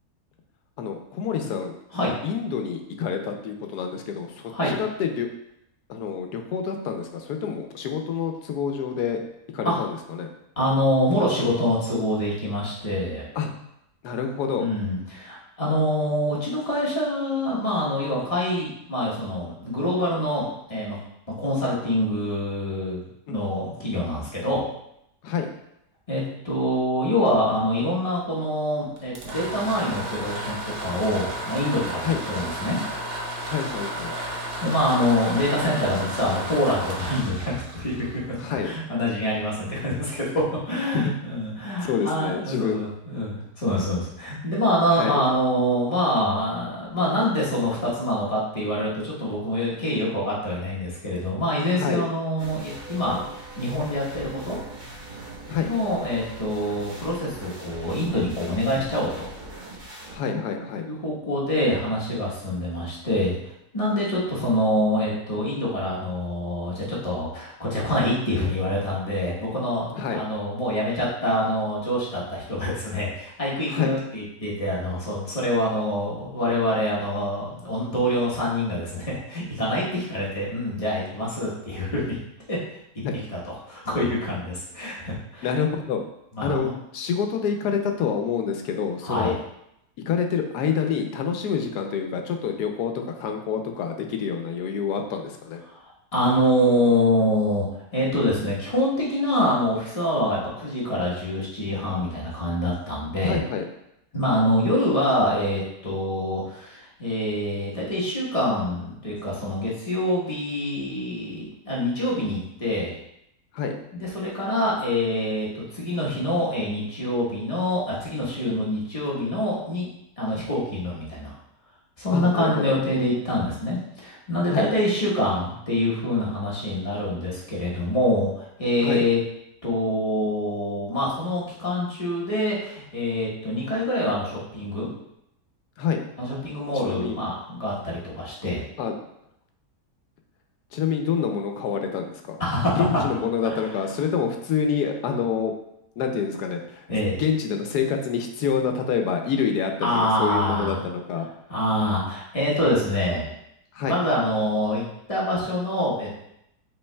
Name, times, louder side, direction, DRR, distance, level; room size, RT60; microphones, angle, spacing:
voice 1, 0.8-1.7 2.2-5.3 5.9-9.2 9.5-10.3 13.3-13.5 14.0-14.7 23.3-23.4 25.2-25.5 32.0-32.2 33.5-34.1 38.4-38.7 40.9-41.1 41.8-42.8 45.0-45.2 51.7-52.1 55.5-55.7 60.1-60.9 69.9-70.2 73.7-74.0 83.0-83.1 85.4-86.0 86.4-89.4 90.0-95.6 103.2-103.6 113.5-113.7 122.1-122.8 124.5-124.6 128.8-129.1 135.8-136.0 136.7-137.2 138.8-138.9 140.7-142.4 142.8-145.5 146.0-149.9 150.2-151.3 153.7-154.0, left 6 dB, 85° left, 4 dB, 1.1 m, -27 dB
voice 2, 10.6-13.2 14.6-21.0 21.4-24.6 26.1-32.8 34.2-34.4 34.6-53.2 53.6-54.6 55.6-59.3 60.8-63.4 63.7-82.2 82.5-82.6 83.1-83.4 83.7-85.6 86.3-86.7 89.0-89.3 95.7-95.8 96.1-103.4 104.1-112.9 113.9-119.9 120.2-121.3 122.0-129.2 129.6-134.9 136.2-138.6 142.4-143.0 143.5-143.7 146.9-147.2 149.8-150.8 151.5-153.3 153.8-156.2, left 1 dB, 25° left, -6 dB, 1.1 m, -25 dB
sound 1, 29.0-38.8, right 1 dB, 50° right, 0.8 m, -33 dB
sound 2, 52.4-60.2, right 2 dB, 70° right, 2.0 m, -40 dB
5.3 x 3.8 x 2.2 m, 0.80 s
omnidirectional pair, 1.7 m